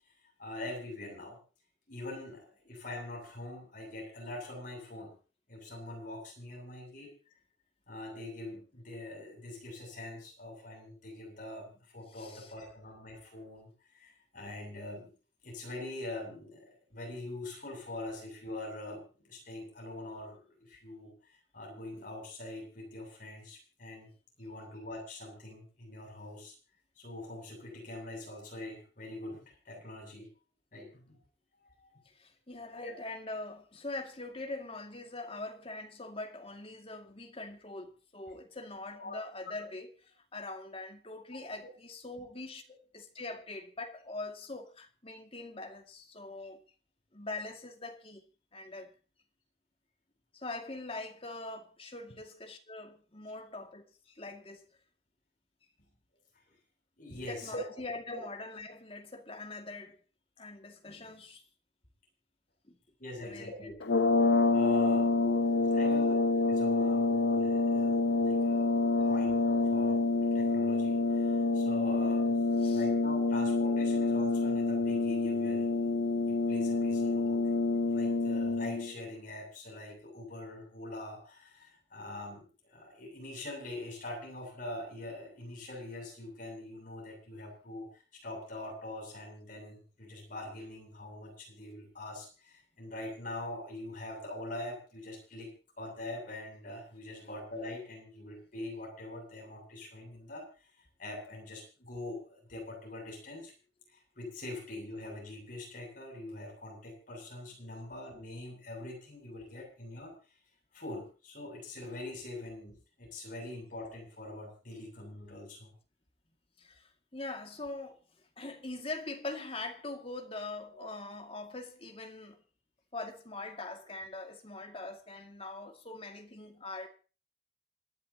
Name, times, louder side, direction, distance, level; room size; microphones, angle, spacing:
voice 1, 0.4-1.4 1.9-5.1 5.5-7.1 7.9-15.1 15.4-24.1 24.4-26.5 27.0-30.3 30.7-31.2 31.8-32.0 32.8-32.9 38.2-38.3 39.0-39.2 39.6-39.7 56.5-56.6 57.0-57.6 58.1-58.2 63.0-64.0 64.5-66.2 66.5-72.3 72.7-75.9 76.3-77.4 77.8-95.5 95.8-100.7 101.0-103.5 103.9-110.1 110.7-115.7 120.7-120.8, left 1 dB, 50° left, 7.8 m, -44 dB
voice 2, 12.1-12.5 24.4-24.5 32.1-39.9 40.3-46.6 47.1-48.2 48.5-48.9 50.3-54.7 57.3-60.0 60.4-61.4 62.7-62.8 63.2-63.7 72.6-72.9 97.2-97.3 116.6-118.0 118.4-122.4 122.9-126.9, left 2 dB, 30° left, 2.2 m, -43 dB
sound 1, 63.8-78.9, left 3 dB, 80° left, 1.0 m, -27 dB
27.5 x 11.0 x 2.9 m
head